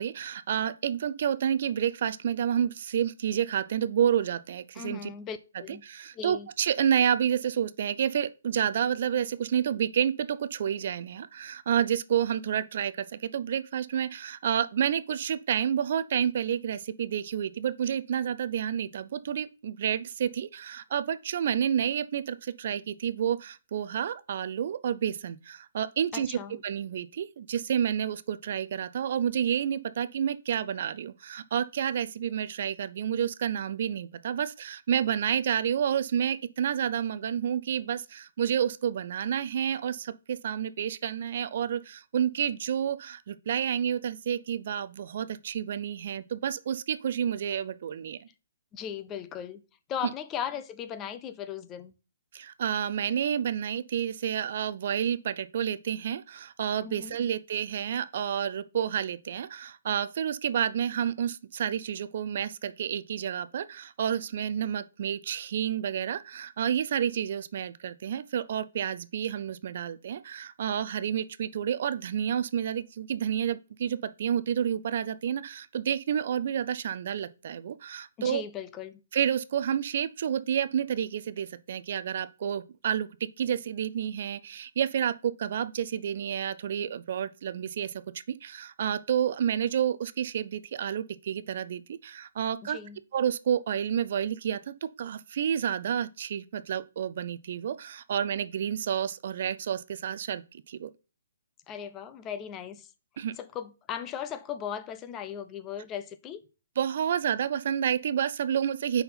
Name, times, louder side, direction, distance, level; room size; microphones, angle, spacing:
voice 1, 0.0-5.1 5.7-48.2 52.3-78.4 79.1-87.9 88.3-92.8 93.1-100.4 100.7-100.9 103.2-103.3 106.8-109.0, right 9 dB, 50° right, 0.4 m, -29 dB
voice 2, 4.7-5.8 6.2-6.5 26.1-26.6 48.7-49.6 49.9-51.9 56.8-57.2 78.2-79.0 92.6-93.0 101.7-102.9 103.4-106.4, left 8 dB, 20° left, 0.5 m, -37 dB
5.5 x 4.3 x 5.5 m
hypercardioid pair, 160°, 0 cm